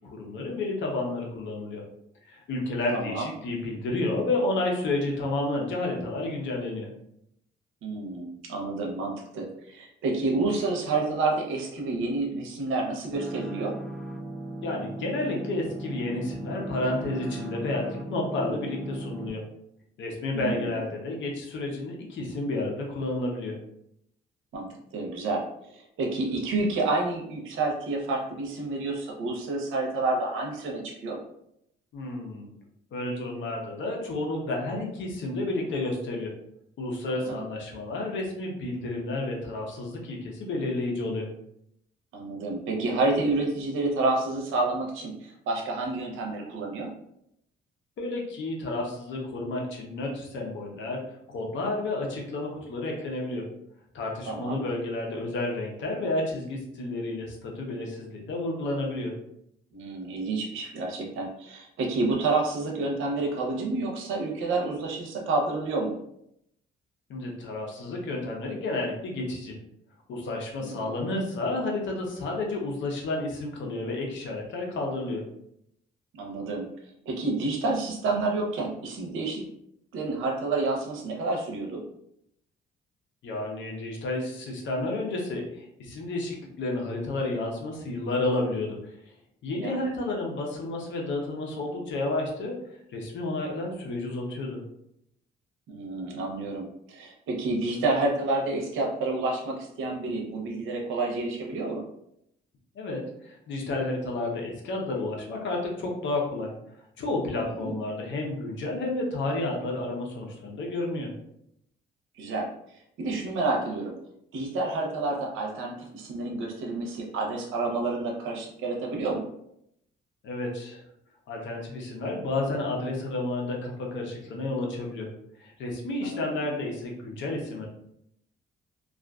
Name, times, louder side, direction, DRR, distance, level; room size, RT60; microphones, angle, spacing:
voice 1, 0.0-1.8 2.3-6.9 14.6-19.4 20.0-23.6 31.9-32.5 32.9-36.3 36.8-41.3 48.0-51.0 51.3-53.4 53.9-59.1 67.1-69.6 70.1-75.2 83.2-88.8 89.4-92.6 92.9-94.6 102.7-106.5 107.0-111.1 120.2-120.8 121.3-125.1 125.4-127.7, left 2 dB, 70° left, -1 dB, 0.8 m, -31 dB
voice 2, 2.9-3.3 7.8-13.7 20.3-20.8 24.5-31.2 37.1-37.4 42.1-46.9 54.3-54.6 59.7-65.9 70.6-70.9 76.1-76.7 77.1-79.4 79.9-81.8 89.6-89.9 95.7-101.8 107.6-107.8 112.2-112.5 113.0-113.9 114.3-119.2 126.0-126.5, right 3 dB, 85° right, 0 dB, 0.7 m, -29 dB
sound 1, 13.1-19.3, right 2 dB, ahead, 0.4 m, -37 dB
2.4 x 2.4 x 2.3 m, 0.76 s
cardioid pair, 90°, 20 cm